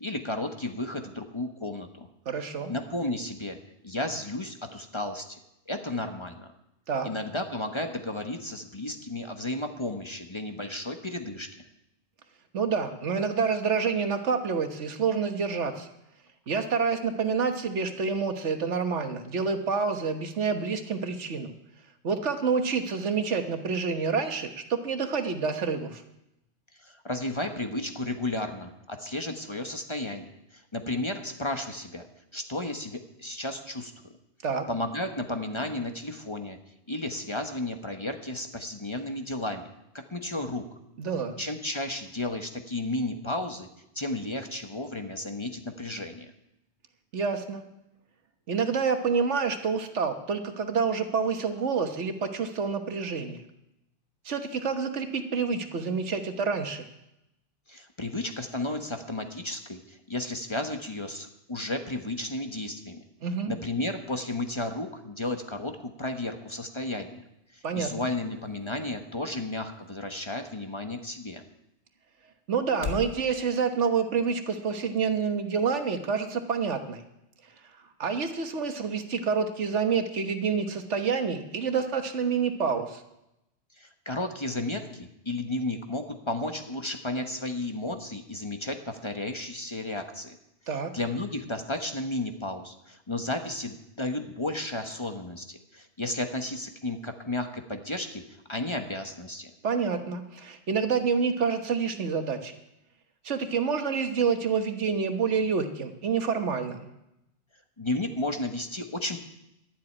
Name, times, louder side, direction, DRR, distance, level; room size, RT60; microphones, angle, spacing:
voice 1, 0.0-2.1 2.7-5.4 5.7-6.5 7.0-11.6 26.8-32.1 32.3-34.1 34.7-36.6 36.9-40.7 41.4-43.7 43.9-46.3 57.7-63.0 63.4-67.2 67.5-71.4 83.8-90.4 90.7-99.5 107.8-109.2, left 2 dB, 25° left, 6 dB, 1.1 m, -33 dB
voice 2, 2.2-2.7 6.9-7.1 12.5-15.9 16.5-21.5 22.0-26.0 34.4-34.6 41.0-41.4 47.1-47.6 48.5-53.4 54.2-56.9 63.2-63.5 67.6-67.9 72.5-77.0 78.0-83.0 90.7-90.9 99.6-102.6 103.2-106.9, right 5 dB, 80° right, 7 dB, 1.5 m, -28 dB
sound 1, 66.9-73.2, left 5 dB, 70° left, 1.5 m, -45 dB
12.0 x 7.8 x 9.7 m, 0.85 s
omnidirectional pair, 1.2 m